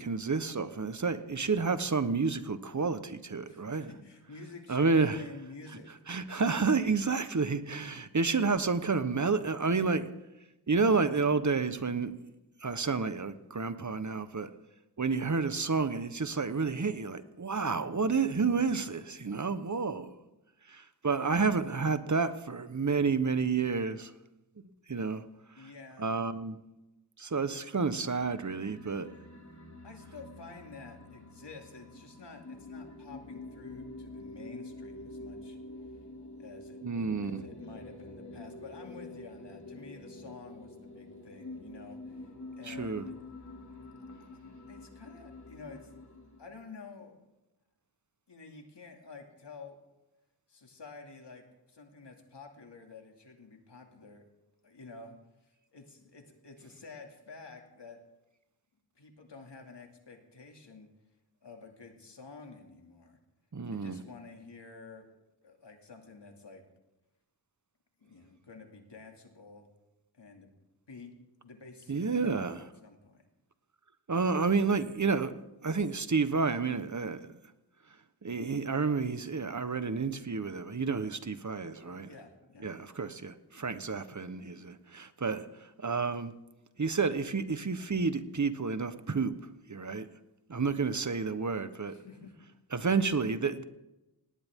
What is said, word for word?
consists of. And it's like, it should have some musical quality to it, right? Music I mean, music. Exactly. It should have some kind of melody. I mean, like, you know, like the old days when, I sound like a grandpa now, but when you heard a song and it just like really hit you, like, wow, what is, who is this, you know, whoa. But I haven't had that for many, many years, you know. Yeah. Um, so it's kind of sad, really, but. I still find that exists. It's just not, it's not popping through to the mainstream as much as it, mm. as it might have in the past. But I'm with you on that. To me, the song was the big thing, you know. And True. It's kind of, you know, it's, I don't know, you know, you can't like tell society like something that's popular that it shouldn't be popular, you know. It's it's it's a sad fact that people don't have an expectation of a good song anymore. Mm. They just want to hear like something that's like, you know, going to be danceable and beat the bass. Yeah. At some point. Uh, I mean, like, you know, I think Steve Vai. I mean, uh, he, I remember he's. Yeah, I read an interview with him. You know who Steve Vai is, right? Yeah. Yeah, of course, yeah. Frank Zappa, and he's a, but um, he said if you if you feed people enough poop, you're right. I'm not going to say the word, but eventually that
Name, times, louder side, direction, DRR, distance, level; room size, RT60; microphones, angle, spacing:
voice 1, 0.0-3.9 4.7-5.2 6.1-10.1 10.7-12.1 12.6-14.5 15.0-20.1 20.7-24.1 24.9-25.2 26.0-26.6 27.2-29.1 36.8-37.4 42.6-43.0 63.5-64.0 71.9-72.6 74.1-75.3 75.6-77.2 78.2-82.1 82.6-86.3 86.8-89.3 89.7-90.0 90.5-91.9 92.7-93.6, right 4 dB, 45° right, 12 dB, 1.1 m, -30 dB
voice 2, 3.3-5.9 25.6-26.1 29.8-35.6 36.4-43.1 44.4-45.9 46.4-47.1 48.3-49.8 50.5-54.2 54.6-55.2 55.4-58.0 59.0-60.9 61.4-63.2 63.7-65.1 65.4-66.6 68.0-69.7 70.1-70.5 70.9-71.1 71.4-72.5 72.8-73.2 81.9-82.7 91.9-92.3, left 4 dB, 90° left, 2 dB, 2.6 m, -50 dB
sound 1, 28.0-46.5, left 2 dB, 45° left, 3.0 m, -47 dB
18.5 x 18.5 x 3.7 m, 0.96 s
wide cardioid pair, 80°, 41 cm